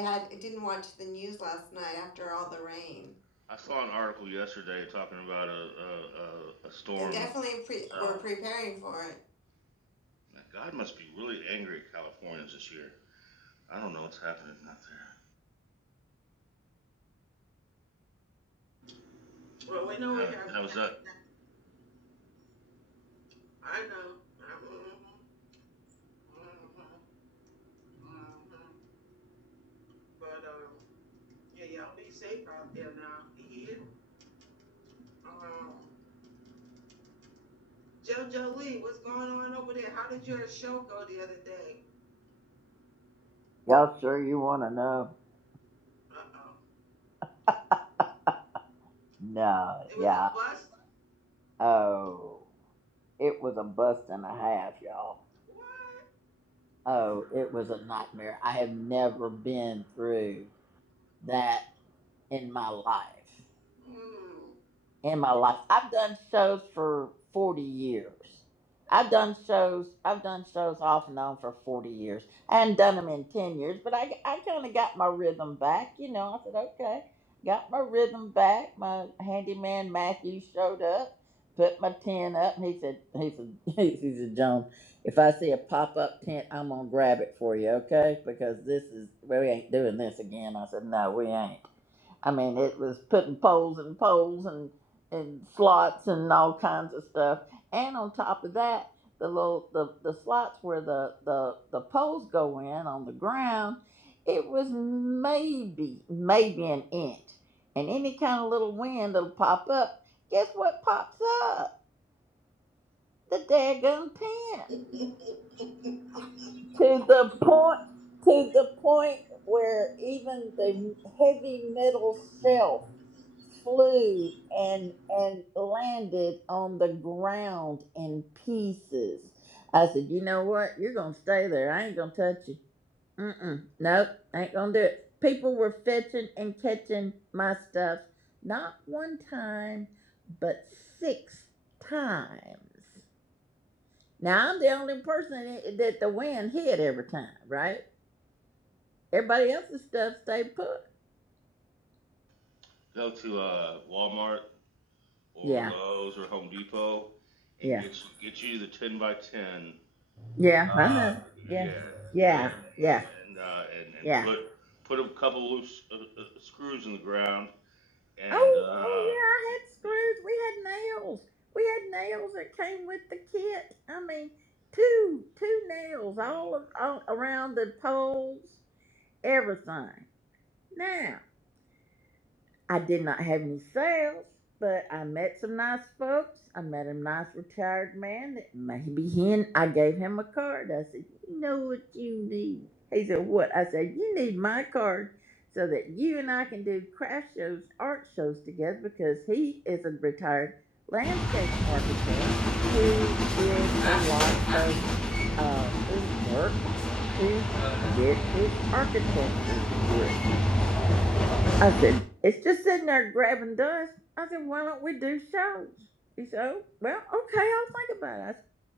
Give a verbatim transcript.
I didn't watch the news last night after all the rain. I saw an article yesterday talking about a a, a storm. They definitely pre- uh, we're preparing for it. God must be really angry at Californians this year. I don't know what's happening out there. Well, we know we have. How was that? I know. Mm-hmm. Mm-hmm. Mm-hmm. But um, yeah, y'all be safe out there now. Yeah. Um, JoJo Lee, what's going on over there? How did your show go the other day? Y'all sure you want to know? Uh-oh. No, it was yeah. A bust? Oh, it was a bust and a half, y'all. What? Oh, it was a nightmare. I have never been through that in my life. Mm. In my life. I've done shows for forty years. I've done shows, I've done shows off and on for forty years. I hadn't done them in ten years, but I, I kind of got my rhythm back. You know, I said, okay, got my rhythm back. My handyman Matthew showed up, put my tent up, and he said, he said, he said, Joan, if I see a pop-up tent, I'm going to grab it for you, okay? Because this is, well, we ain't doing this again. I said, no, we ain't. I mean, it was putting poles and poles and, and slots and all kinds of stuff. And on top of that, the little the, the slots where the, the, the poles go in on the ground, it was maybe, maybe an inch. And any kind of little wind that'll pop up, guess what pops up? The daggone tent. to the point to the point where even the heavy metal shelf flew and and landed on the ground in pieces. I said, you know what? You're going to stay there. I ain't going to touch you. Mm-mm. Nope. I ain't going to do it. People were fetching and catching my stuff. Not one time, but six times. Now, I'm the only person that the wind hit every time, right? Everybody else's stuff stayed put. Go to uh, Walmart or yeah. Lowe's or Home Depot and yeah. get, you, get you the ten by ten. Yeah, uh, I know. Yeah, yeah, yeah. yeah. And, uh, and, and yeah. put put a couple loose uh, uh, screws in the ground. And, oh, uh, oh, yeah, I had screws. We had nails. We had nails that came with the kit. I mean, two two nails all, all around the poles, everything. Now, I did not have any sales, but I met some nice folks. I met a nice retired man that maybe he, I gave him a card. I said, you know what you need? He said, what? I said, you need my card so that you and I can do craft shows, art shows together, because he is a retired landscape architect who did a lot of uh, his work to get his architecture degree. I said, it's just sitting there grabbing dust. I said, why don't we do shows? He said, oh, well, okay, I'll think about it. I said,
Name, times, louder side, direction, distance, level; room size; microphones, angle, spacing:
voice 1, 0.0-3.2 7.0-9.2, left 2 dB, 40° left, 2.4 m, -37 dB
voice 2, 3.5-7.3 7.9-8.2 10.3-13.0 13.2-15.1 20.2-20.9 152.9-154.5 155.3-157.1 157.6-159.8 160.7-161.1 161.5-162.0 162.3-162.5 162.8-164.4 164.8-167.5 168.2-169.2 169.8-169.9 176.2-176.5, right 4 dB, 80° right, 1.0 m, -35 dB
voice 3, 18.8-43.7 45.1-47.5 48.8-49.4 49.9-51.6 52.4-53.2 55.1-56.9 59.8-60.1 60.7-61.3 62.1-62.6 63.5-65.1 114.7-116.9 118.0-118.3 119.4-121.3 121.7-123.8 124.2-125.2, right 2 dB, 60° right, 2.6 m, -44 dB
voice 4, 43.7-45.1 47.5-48.3 49.2-50.3 51.6-52.4 53.2-55.1 56.9-60.5 61.2-61.6 62.3-63.4 65.0-67.1 67.3-68.4 68.9-77.0 77.4-81.1 81.6-91.6 92.0-94.7 95.1-98.8 99.2-107.2 107.8-109.9 110.3-111.7 113.3-114.7 116.8-117.8 118.2-119.2 119.5-122.8 123.5-132.6 133.2-134.1 134.3-134.9 135.2-138.0 138.4-139.9 140.4-141.4 141.8-142.4 144.2-147.8 149.1-150.8 155.4-155.7 157.6-157.9 160.3-161.2 161.5-161.7 162.1-163.1 164.0-164.3 168.3-171.2 171.5-173.6 173.9-174.3 174.7-178.4 179.2-179.9 180.8-181.2 182.7-184.2 184.6-186.2 186.5-192.7 192.9-195.1 195.5-200.5 200.9-202.3 202.7-204.8 205.4-206.5 207.1-207.5 207.9-210.2 210.8-211.3 211.6-213.9 214.2-215.7 216.2-218.4, right 2 dB, 10° right, 0.4 m, -28 dB
sound 1, 201.0-212.0, equal, 5° left, 1.0 m, -27 dB
9.2 x 5.8 x 3.5 m
head